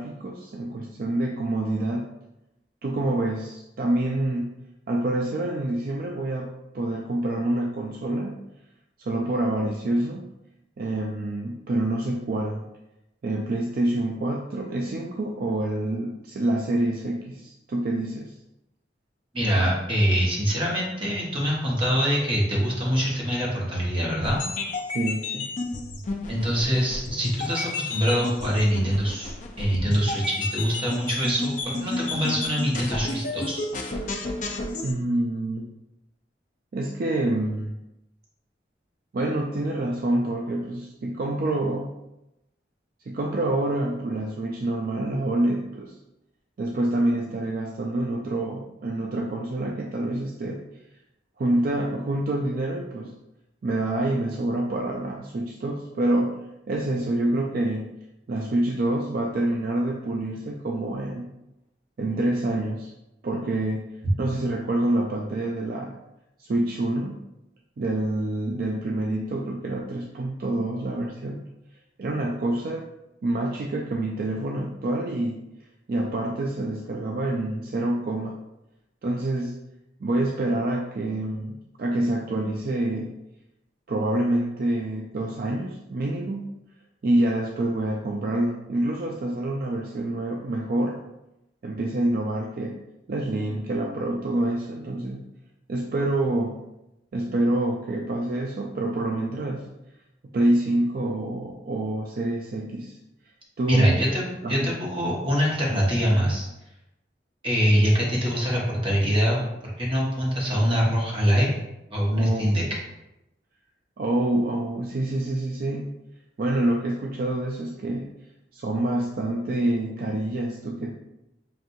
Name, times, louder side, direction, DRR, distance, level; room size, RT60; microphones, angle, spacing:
voice 1, 0.0-2.1 2.8-8.5 9.0-10.3 10.8-12.7 13.2-18.3 24.9-25.5 34.8-35.7 36.7-37.8 39.1-41.9 43.1-46.0 46.6-50.6 51.4-53.1 53.6-57.9 58.3-61.3 62.0-62.9 63.2-66.0 66.4-67.2 67.8-71.4 72.0-72.9 73.2-75.4 75.9-78.3 79.0-79.6 80.0-83.1 83.9-86.5 87.0-91.0 91.6-95.2 95.7-96.6 97.1-99.7 100.3-103.0 103.6-104.0 104.4-104.7 112.2-112.7 114.0-115.9 116.4-118.1 118.5-120.9, right 1 dB, 55° right, 0 dB, 0.4 m, -27 dB
voice 2, 19.3-24.4 26.3-33.7 103.7-106.5 107.4-111.5 111.9-112.6, equal, 30° right, -4 dB, 1.2 m, -24 dB
sound 1, 24.2-34.9, left 2 dB, 45° left, 0.5 m, -31 dB
5.9 x 2.5 x 2.6 m, 0.91 s
head